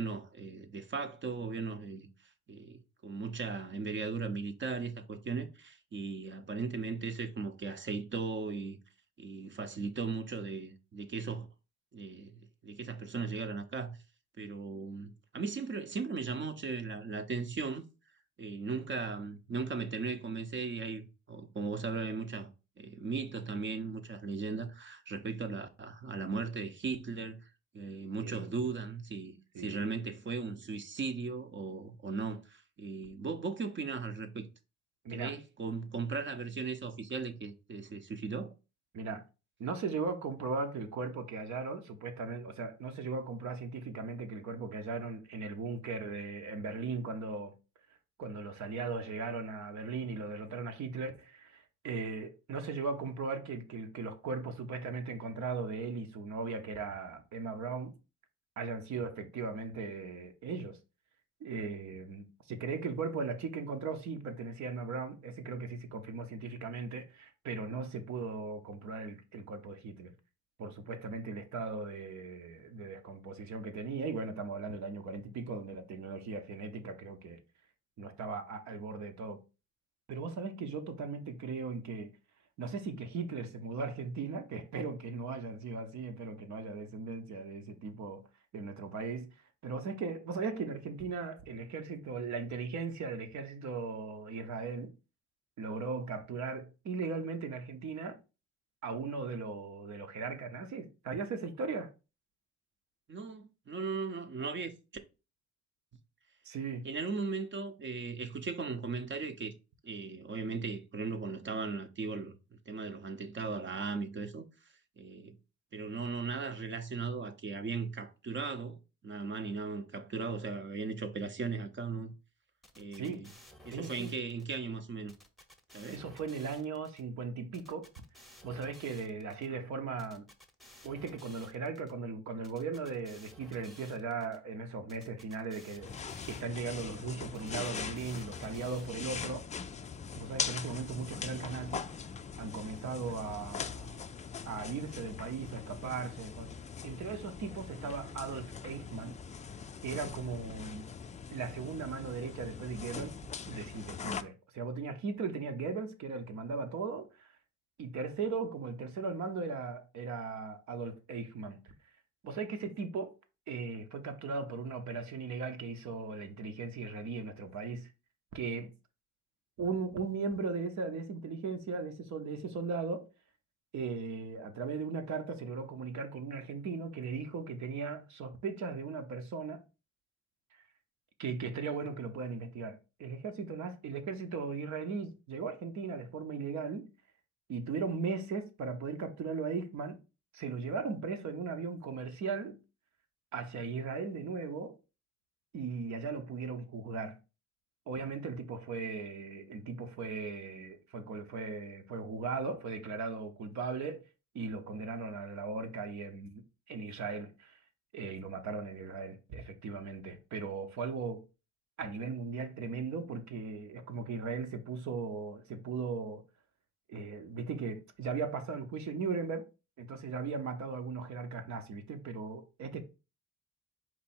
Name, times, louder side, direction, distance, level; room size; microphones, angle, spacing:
voice 1, 0.0-2.1 2.5-8.8 9.2-11.5 11.9-14.0 14.4-17.8 18.4-22.5 22.8-27.5 27.7-34.5 35.1-38.5 103.1-104.7 106.8-109.6 109.8-112.3 112.7-114.4 115.0-115.4 115.7-122.1 122.8-123.3 123.6-125.1 125.7-126.0 129.5-129.6, right 4 dB, 40° right, 0.7 m, -37 dB
voice 2, 28.2-28.7 29.5-29.9 35.0-35.3 38.9-39.2 39.6-47.5 48.2-57.9 58.6-60.8 61.4-70.1 70.6-77.4 78.0-79.4 80.1-82.1 82.6-88.2 88.5-89.3 89.6-94.9 95.6-98.2 98.8-101.9 106.4-106.9 122.9-123.2 123.7-124.1 125.9-127.9 128.4-130.2 130.8-139.5 140.1-141.9 142.4-144.0 144.4-146.5 146.8-149.2 149.8-150.9 151.3-153.2 153.5-157.3 157.8-161.7 162.2-163.1 163.5-167.9 168.3-168.7 169.6-173.1 173.7-179.6 181.2-186.9 187.5-190.0 190.3-192.6 193.3-194.8 195.5-197.2 197.9-204.0 204.3-206.4 206.7-207.6 207.9-211.2 211.8-216.2 216.9-219.4 219.8-222.8, right 4 dB, 65° right, 0.9 m, -38 dB
sound 1, 122.6-124.6 125.1-127.0 127.5-129.5 130.0-131.9 132.4-134.4 134.9-136.8 137.3-139.3, equal, ahead, 0.9 m, -56 dB
sound 2, 135.8-154.2, left 6 dB, 25° left, 0.3 m, -42 dB
4.4 x 2.7 x 4.2 m
cardioid pair, 90°, 30 cm